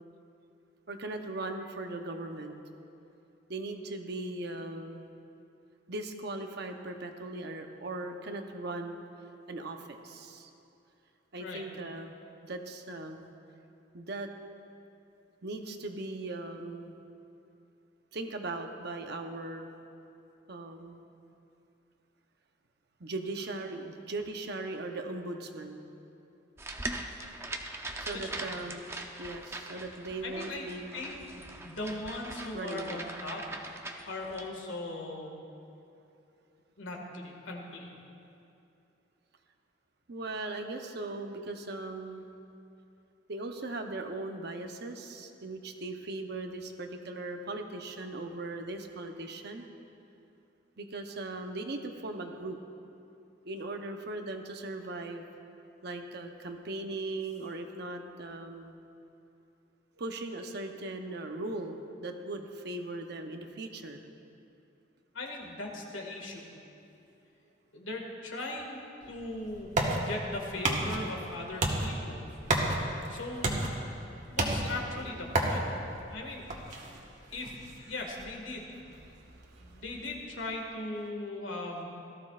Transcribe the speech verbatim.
or cannot run for the government. They need to be um, disqualified perpetually or, or cannot run an office. I right. think uh, that's uh, that needs to be um, think about by our um, judiciary, judiciary or the ombudsman. So that, uh, yes, so that they I won't mean, I think the ones who are on top are also not clean, unclean. Well, I guess so because um, they also have their own biases in which they favor this particular politician over this politician because um, they need to form a group in order for them to survive, like uh, campaigning or if not um, pushing a certain uh, rule that would favor them in the future. I mean, that's the issue. They're trying to get the favor of other people. So, what's actually the point? I mean, if, yes, they did. They did try to um,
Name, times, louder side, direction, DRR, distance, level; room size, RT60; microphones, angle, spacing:
voice 1, 0.9-2.6 3.5-5.0 5.9-9.0 9.5-10.5 11.3-12.1 12.4-13.3 13.9-14.3 15.4-16.9 18.1-19.7 20.5-21.0 23.0-25.9 28.0-28.8 29.2-31.1 32.5-33.1 40.1-42.2 43.3-49.7 50.8-52.6 53.4-55.2 55.8-58.8 60.0-64.0 73.9-74.4 79.1-79.8, right 2 dB, 60° right, 5 dB, 0.9 m, -39 dB
sound 1, 26.6-34.5, right 2 dB, 15° right, 0.6 m, -41 dB
voice 2, 28.1-28.5 30.2-30.6 30.9-33.5 34.0-35.3 36.8-37.9 65.1-66.5 67.7-68.8 69.1-72.3 73.1-73.6 74.3-75.7 76.1-76.4 77.3-77.5 77.9-78.7 79.5-81.9, left 2 dB, 85° left, 0 dB, 1.9 m, -39 dB
sound 2, 69.0-80.5, right 1 dB, 40° right, 1.3 m, -34 dB
17.5 x 14.0 x 2.5 m, 2.7 s
head